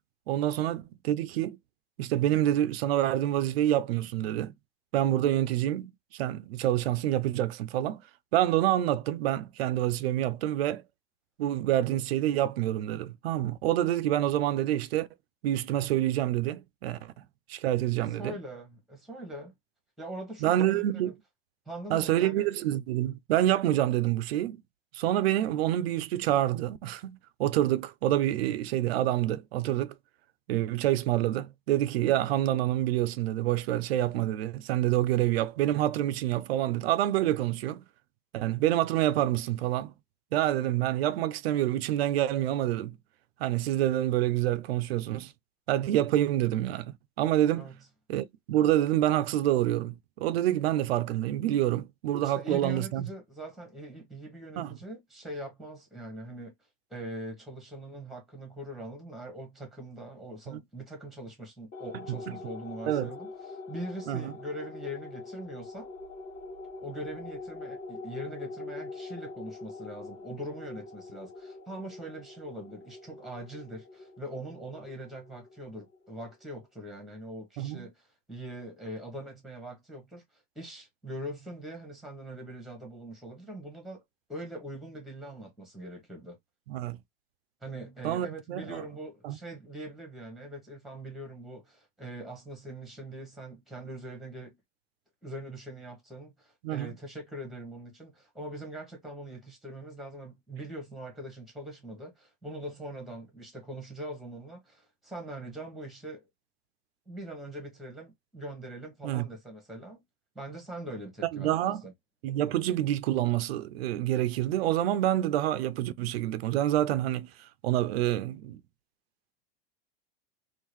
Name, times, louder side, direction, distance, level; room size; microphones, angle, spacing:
voice 1, 0.3-1.6 2.0-4.5 4.9-8.0 8.3-10.8 11.4-15.1 15.4-17.1 17.5-18.3 20.4-21.1 21.9-24.6 24.9-29.9 30.5-37.8 38.3-39.9 40.3-43.0 43.4-45.3 45.7-47.7 48.1-53.1 54.6-54.8 60.5-60.6 62.3-62.4 62.9-63.1 64.1-64.3 77.6-77.9 86.7-87.0 88.0-88.8 89.2-89.4 96.6-96.9 109.0-109.3 111.2-111.8 112.2-118.6, right 13 dB, 75° right, 0.6 m, -27 dB
voice 2, 18.2-19.5 20.0-21.1 21.7-22.5 47.5-47.7 52.2-56.5 56.9-65.9 66.8-80.2 80.5-84.0 84.3-86.4 87.6-94.5 95.2-106.3 107.1-110.0 110.3-111.9, right 1 dB, ahead, 1.1 m, -42 dB
sound 1, 61.7-76.5, left 3 dB, 30° left, 1.1 m, -44 dB
3.7 x 2.5 x 3.0 m
supercardioid pair, 175°, 31 cm